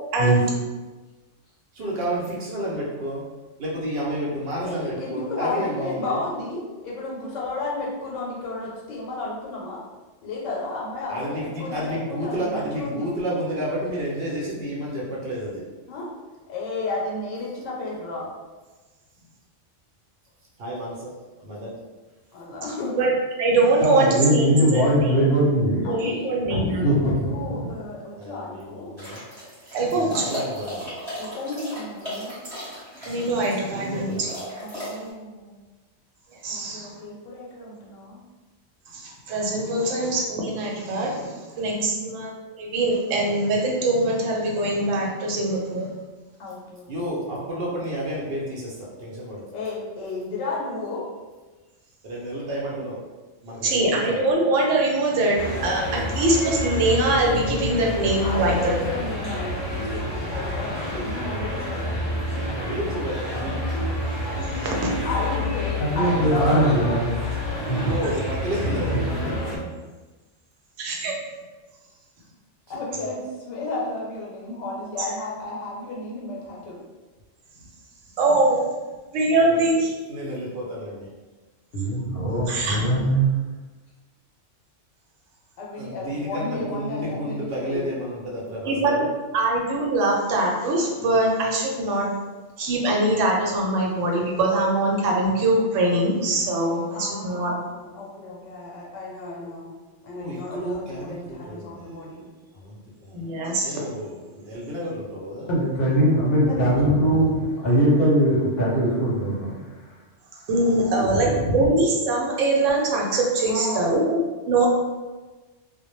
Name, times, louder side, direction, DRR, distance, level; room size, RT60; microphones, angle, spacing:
voice 1, 0.1-0.4 23.0-23.1 23.4-25.3 25.8-26.9 29.7-30.4 33.1-34.1 36.4-36.9 38.9-45.9 53.6-58.9 64.4-64.7 70.8-71.1 78.2-78.6 79.1-79.9 82.5-82.8 88.7-89.1 89.3-92.1 92.6-97.6 103.1-103.8 110.5-114.2 114.5-114.7, right 2 dB, 85° right, -1 dB, 0.9 m, -23 dB
voice 2, 1.7-3.2 3.6-6.2 11.1-15.6 20.6-21.1 21.5-21.7 28.2-29.2 29.9-30.9 33.7-34.4 46.9-49.4 52.0-53.0 53.4-54.2 62.5-63.6 67.8-69.3 72.9-73.2 79.4-79.5 80.1-81.1 85.8-89.1 100.1-101.9 102.5-103.2 103.6-105.5, equal, 60° right, -4 dB, 0.7 m, -31 dB
voice 3, 4.6-9.8 10.2-13.1 15.9-16.1 16.5-18.3 22.3-22.9 25.8-28.9 31.2-32.3 34.6-35.6 36.5-38.2 41.7-42.1 46.4-47.2 49.5-51.0 58.2-62.2 65.0-66.9 72.7-76.8 85.6-88.0 96.9-99.7 100.0-102.3 106.5-106.9 110.8-111.4 113.4-114.0, left 2 dB, 90° left, -3 dB, 0.9 m, -33 dB
voice 4, 23.8-25.9 26.5-27.2 27.5-27.7 65.8-67.1 67.7-67.8 81.7-83.3 105.5-109.6 111.1-111.7, right 1 dB, 60° left, -5 dB, 0.8 m, -21 dB
sound 1, 29.0-35.1, equal, 25° right, 0.9 m, -36 dB
sound 2, 55.3-69.6, left 1 dB, 35° left, 0.4 m, -28 dB
2.1 x 2.0 x 3.0 m, 1.2 s
omnidirectional pair, 1.2 m